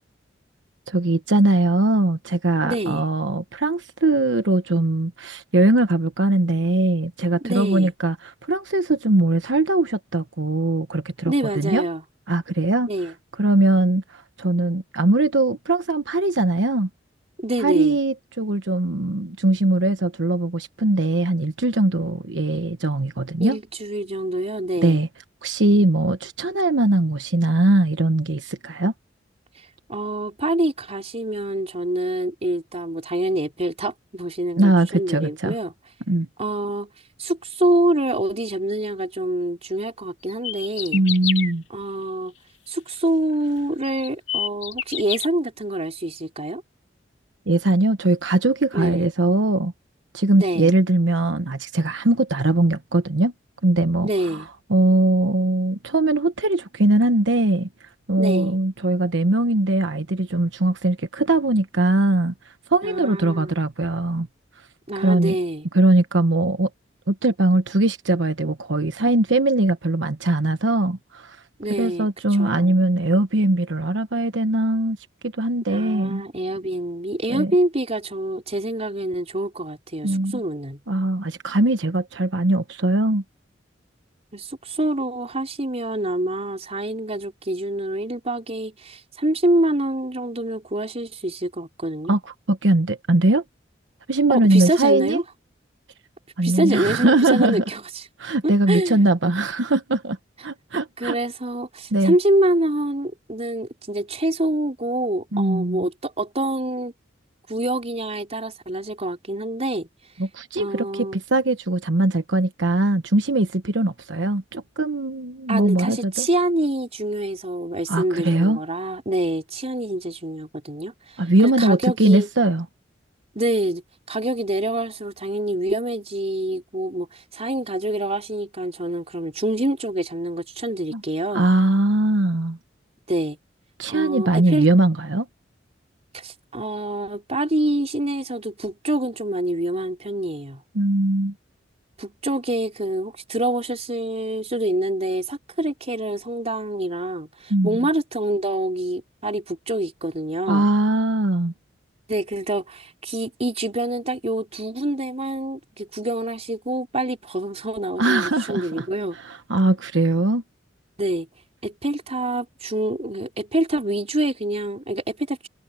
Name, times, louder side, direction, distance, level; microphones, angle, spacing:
voice 1, 0.9-11.8 12.3-12.9 13.4-16.9 17.6-23.6 24.8-25.1 25.4-28.9 34.6-35.5 36.1-36.3 40.9-41.6 47.5-49.7 50.1-53.3 53.6-54.1 54.7-57.7 58.1-62.3 62.7-64.3 65.0-65.4 65.7-66.7 67.1-71.4 71.8-75.0 75.3-76.2 77.3-77.5 80.0-80.4 80.9-83.2 92.1-93.4 94.1-95.2 96.4-97.6 98.2-100.2 100.4-101.2 101.9-102.1 105.3-105.9 110.2-116.3 117.9-118.6 121.2-122.6 130.9-131.0 131.3-132.6 133.8-135.3 140.7-141.3 147.5-147.8 150.5-151.5 158.0-158.9 159.2-160.4, right 2 dB, 85° right, 1.1 m, -20 dB
voice 2, 2.6-3.0 7.4-7.9 11.2-12.0 12.9-13.1 17.4-18.0 23.4-25.0 29.9-35.7 36.4-36.9 37.2-41.0 41.7-42.3 42.7-46.6 48.7-49.0 50.4-50.7 54.0-54.5 58.2-58.6 62.8-63.6 64.9-65.7 71.6-72.8 75.7-80.8 84.3-92.1 94.3-95.2 96.4-97.8 98.4-99.0 101.0-106.9 107.5-109.9 110.6-111.2 115.5-120.9 121.4-122.3 123.3-123.8 124.1-131.5 133.1-133.4 133.9-134.7 136.1-140.6 142.0-150.7 152.1-159.2 161.0-161.3 161.6-165.5, right 1 dB, 35° right, 4.9 m, -26 dB
sound 1, 40.3-41.5 43.2-43.3 43.8-45.3, left 11 dB, 80° left, 2.4 m, -27 dB
head